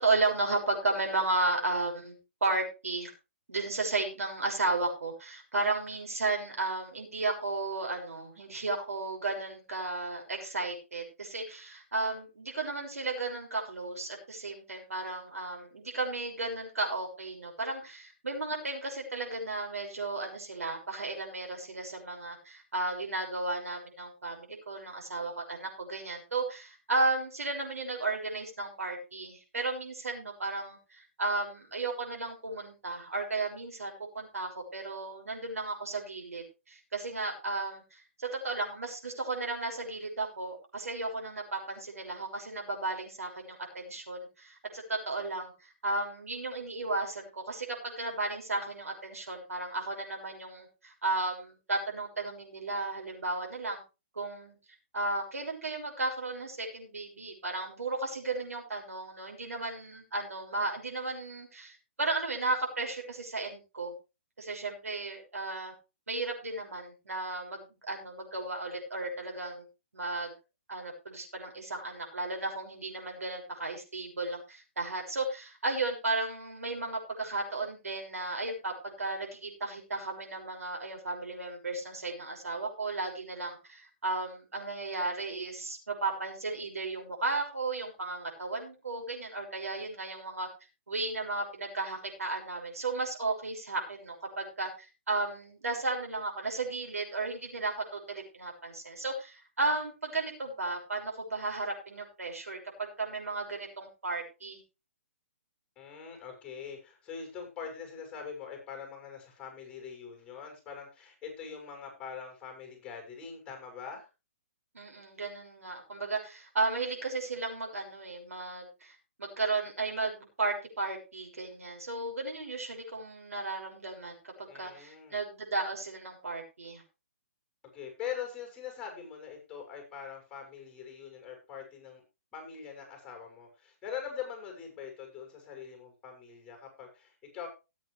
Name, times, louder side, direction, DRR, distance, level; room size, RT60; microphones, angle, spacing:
voice 1, 0.0-3.1 3.5-53.8 54.1-54.6 54.9-63.9 64.4-65.7 66.1-69.7 69.9-70.3 70.7-90.5 90.9-104.6 114.7-126.8, right 3 dB, 90° right, 1 dB, 6.0 m, -34 dB
voice 2, 105.7-114.1 124.5-125.2 127.7-132.0 132.3-137.5, left 7 dB, 15° left, 2 dB, 6.7 m, -43 dB
18.5 x 8.4 x 3.4 m, 0.29 s
hypercardioid pair, 145°, 8 cm